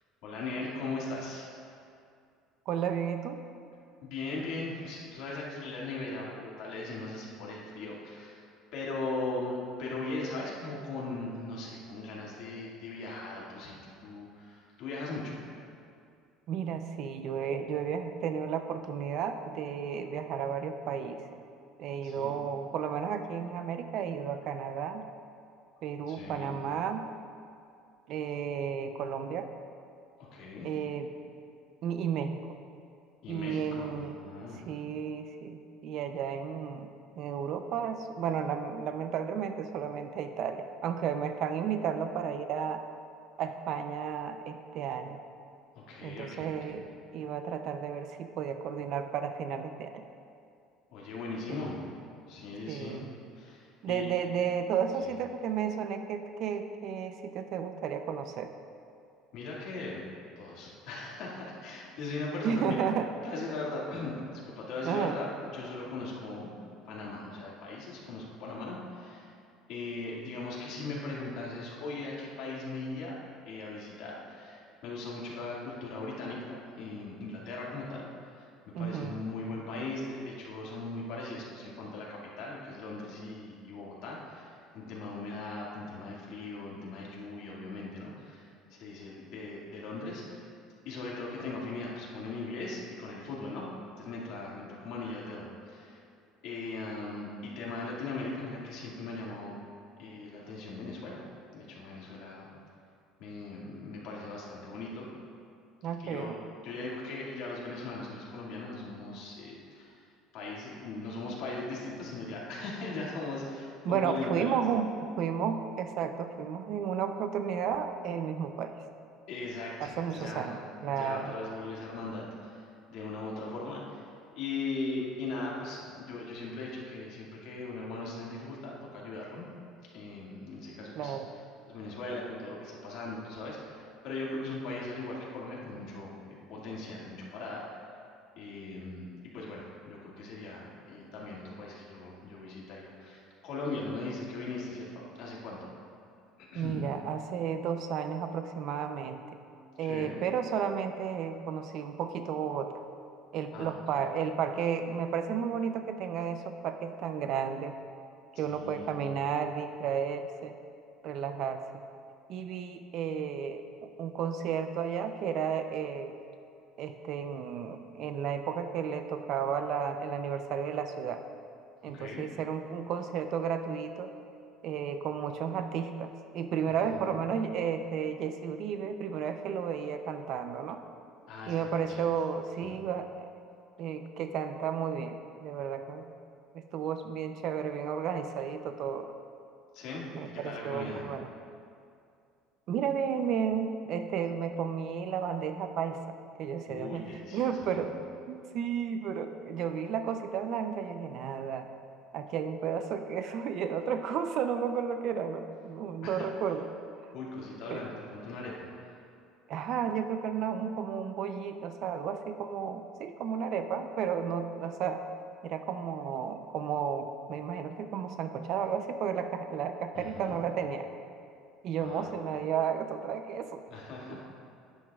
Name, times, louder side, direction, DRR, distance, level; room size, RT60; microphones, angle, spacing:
voice 1, 0.2-1.5 4.0-8.5 8.7-15.4 22.0-22.3 26.1-26.6 30.2-30.7 33.2-34.7 45.8-46.8 50.9-51.8 52.3-53.1 53.3-54.1 55.0-55.1 59.3-60.0 60.4-62.9 63.2-66.5 66.8-69.3 69.7-73.2 73.5-90.5 90.9-93.7 94.0-96.0 96.4-99.6 100.0-102.5 103.2-105.1 106.0-106.4 106.6-114.6 119.3-120.6 121.0-129.5 129.9-131.1 131.7-137.8 138.4-139.1 139.3-145.6 146.4-146.8 149.8-150.2 153.5-153.8 158.4-159.0 171.9-172.3 176.7-177.2 181.3-182.1 182.6-182.8 189.7-190.1 190.3-191.0 196.7-197.8 206.0-206.2 207.1-208.7 219.9-220.4 221.8-222.1 223.7-224.2, left 3 dB, 70° left, -4 dB, 2.1 m, -39 dB
voice 2, 2.7-3.4 16.5-21.4 21.8-25.1 25.8-27.1 28.1-29.5 30.6-31.1 31.8-32.4 33.3-34.2 34.7-42.8 43.4-45.2 46.0-46.8 47.1-50.0 51.5-51.6 52.7-53.1 53.8-58.5 62.4-63.1 64.8-65.2 78.7-79.2 105.8-106.4 113.8-114.9 115.2-118.7 119.8-121.3 131.0-131.3 146.5-149.2 149.8-152.8 153.3-157.7 158.3-160.5 161.0-161.6 162.3-166.2 166.8-171.2 171.8-174.1 174.6-180.8 181.5-183.3 183.8-186.1 186.5-189.1 190.1-191.3 192.7-196.0 196.4-197.9 198.3-201.7 202.1-206.6 207.0-207.1 207.7-207.8 209.5-215.0 215.4-220.9 221.6-223.6 224.1-224.2, right 7 dB, 55° right, 8 dB, 0.6 m, -33 dB
11.0 x 10.5 x 2.4 m, 2.4 s
cardioid pair, 135°, 0 cm